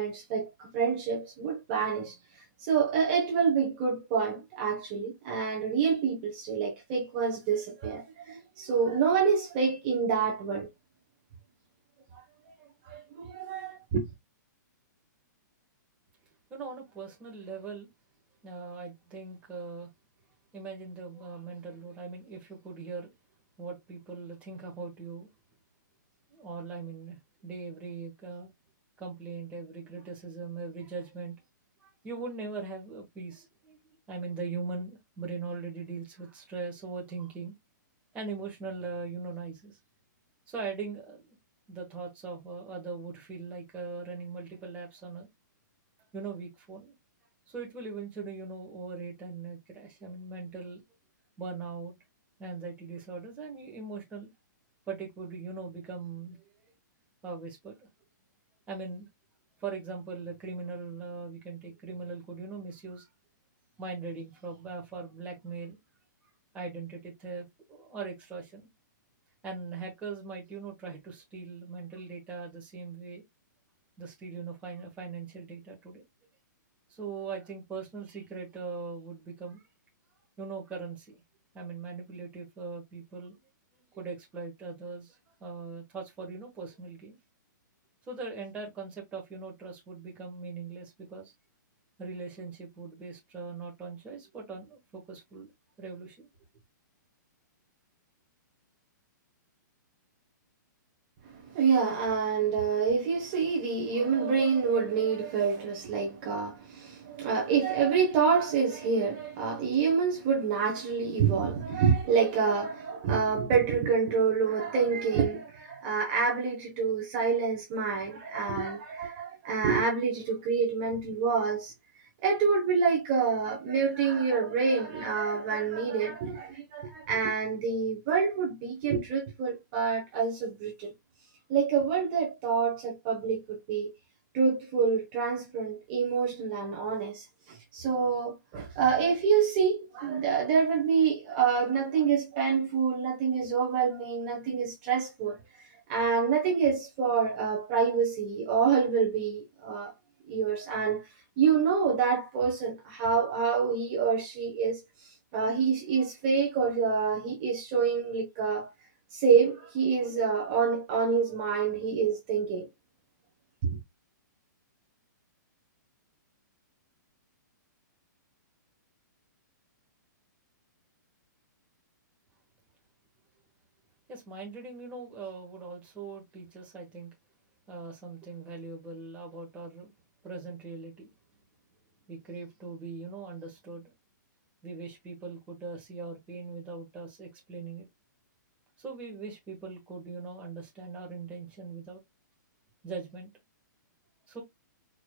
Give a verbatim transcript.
friends, like friendships would vanish. So uh, it will be good point actually, and real people stay, like fake ones disappear. So no one is fake in that world. You know, on a personal level, uh, I think uh, imagine the uh, mental load. I mean, if you could hear what people think about you, all I mean, day every uh, complaint, every criticism, every judgment, you would never have a peace. I mean, the human brain already deals with stress, overthinking, and emotional, uh, you know, noises. So adding uh, the thoughts of uh, other would feel like uh, running multiple laps on a you know weak phone. So it will eventually you know overheat and uh, crash. I mean, mental burnout, anxiety disorders, and e- emotional fatigue would you know become uh, whispered. I mean, for example, a criminal, uh, we can take criminal could you know misuse mind reading for uh, for blackmail, identity theft, or extortion. And hackers might you know try to steal mental data the same way they steal you know fin- financial data today. So I think personal secret uh, would become, you know, currency. I mean, manipulative uh, people could exploit others' uh, thoughts for, you know, personal gain. So the entire concept of, you know, trust would become meaningless because relationship would based uh, not on choice but on focusful revolution. Yeah, and uh, if you see, the human brain would need filters, like uh, uh, if every thought is here, uh, humans would naturally evolve, like uh, uh, better control over thinking, uh, ability to silence mind, and uh, ability to create mental walls. It would be like uh, muting your brain uh, when needed, and the world would become truthful but also brutal. Like a world that thoughts are public would be truthful, transparent, emotional, and honest. So, uh, if you see, th- there will be uh, nothing is painful, nothing is overwhelming, nothing is stressful, and nothing is for uh, privacy. All will be uh, yours, and you know that person how how he or she is. Uh, he is fake or uh, he is showing like uh, same he is uh, on on his mind he is thinking. Yes, mind reading, you know, uh, would also teach us, I think, uh, something valuable about our present reality. We crave to be, you know, understood. We wish people could uh, see our pain without us explaining it. So we wish people could, you know, understand our intention without judgment. So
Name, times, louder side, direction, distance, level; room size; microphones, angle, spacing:
voice 1, 0.0-10.7 12.8-14.1 101.2-121.7 122.2-130.9 131.5-133.9 134.3-149.9 150.3-158.7 159.1-162.7 163.6-163.8, right 6 dB, 30° right, 1.0 m, -27 dB
voice 2, 16.5-17.9 18.4-19.9 20.5-23.1 23.6-25.3 26.3-28.5 29.0-31.4 31.8-33.8 34.1-37.5 38.1-39.8 40.5-41.4 41.7-45.3 46.1-46.9 47.5-50.8 51.4-51.9 52.4-54.3 54.9-56.4 57.2-57.9 58.7-59.1 59.6-63.0 63.8-65.8 66.5-68.7 69.4-73.2 74.0-76.0 76.9-79.7 80.4-81.2 81.5-83.4 83.9-87.2 88.1-91.3 92.0-95.5 95.8-96.3 174.1-177.1 177.7-179.9 180.2-181.1 182.1-183.8 184.6-187.9 188.8-192.0 192.8-193.3 194.3-194.4, right 4 dB, 10° right, 1.3 m, -40 dB
4.7 x 2.9 x 2.2 m
hypercardioid pair, 165°, 10 cm